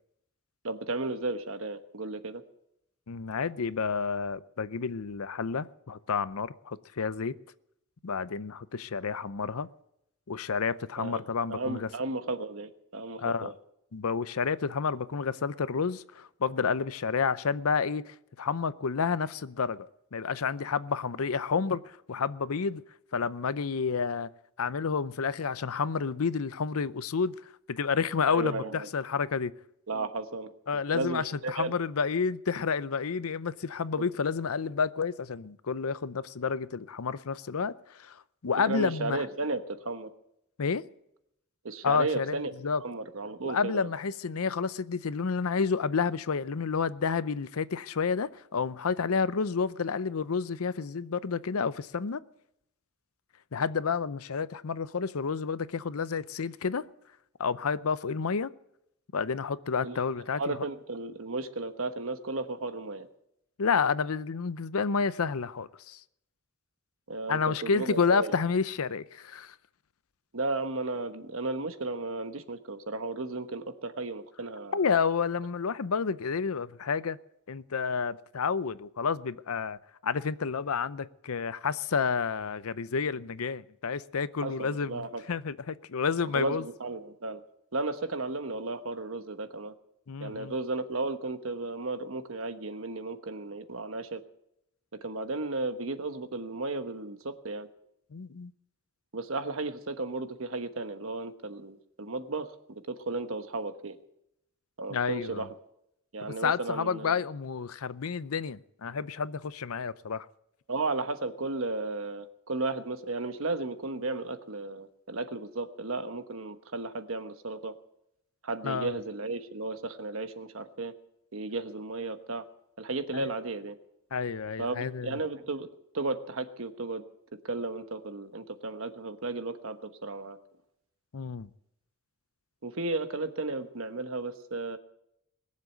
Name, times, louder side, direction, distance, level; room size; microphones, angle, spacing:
voice 1, 0.6-2.4 11.0-11.2 11.5-13.5 28.3-28.9 29.9-30.5 30.9-31.7 38.7-40.1 41.6-42.5 42.8-43.9 59.8-60.0 60.3-63.1 67.1-68.3 70.3-74.9 84.4-85.2 86.3-87.4 87.7-89.7 90.2-94.2 95.0-97.7 99.1-104.0 104.8-105.5 106.1-107.2 110.7-117.7 118.4-120.9 121.3-122.4 122.8-123.8 124.6-125.7 125.9-127.0 127.4-130.4 132.6-134.8, right 3 dB, 70° right, 1.2 m, -34 dB
voice 2, 3.1-7.3 8.0-9.7 10.3-11.9 13.2-13.5 13.9-19.9 20.1-22.8 23.1-24.3 24.6-27.3 27.7-29.5 30.7-39.2 40.6-40.8 41.8-42.8 43.4-52.2 53.5-56.8 57.4-58.5 59.1-60.6 63.6-66.0 67.3-69.5 74.7-77.2 77.5-86.6 90.1-90.5 98.1-98.5 104.9-105.5 106.2-110.3 118.6-119.0 123.1-123.3 124.1-125.2 131.1-131.5, left 5 dB, 80° left, 0.6 m, -30 dB
20.5 x 7.5 x 8.0 m
head